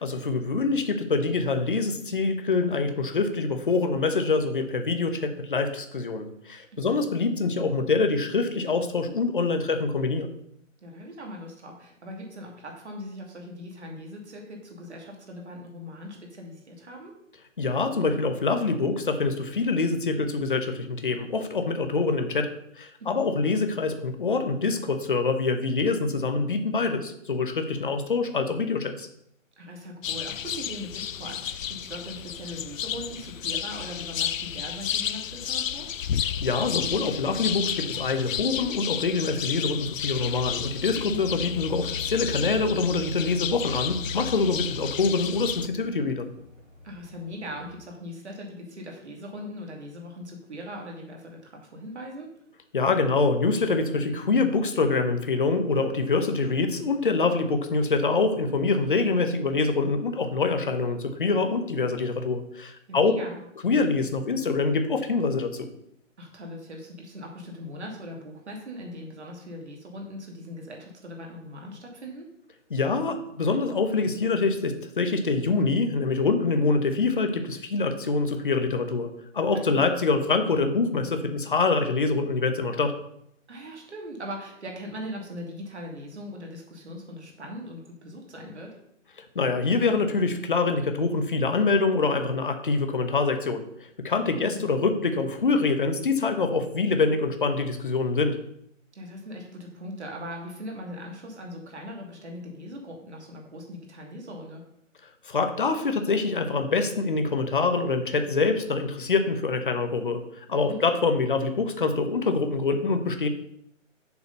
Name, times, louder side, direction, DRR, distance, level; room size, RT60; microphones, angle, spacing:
voice 1, 0.0-10.3 17.6-22.5 22.8-29.1 36.4-46.3 52.7-63.1 63.6-65.7 72.7-82.9 89.3-93.6 94.0-98.4 105.2-113.3, left 4 dB, 40° left, 7 dB, 0.9 m, -25 dB
voice 2, 10.8-17.1 23.0-23.2 29.6-35.9 41.0-41.2 46.8-52.3 62.9-63.4 66.2-72.3 79.5-79.8 83.5-88.7 94.3-94.6 98.9-104.6 110.6-110.8, equal, 60° right, 0 dB, 2.5 m, -40 dB
sound 1, 30.0-45.7, left 9 dB, 85° left, 0.5 m, -32 dB
sound 2, 39.4-47.8, left 3 dB, 5° right, 1.3 m, -40 dB
7.0 x 6.4 x 5.3 m, 0.74 s
hypercardioid pair, 175°, 39 cm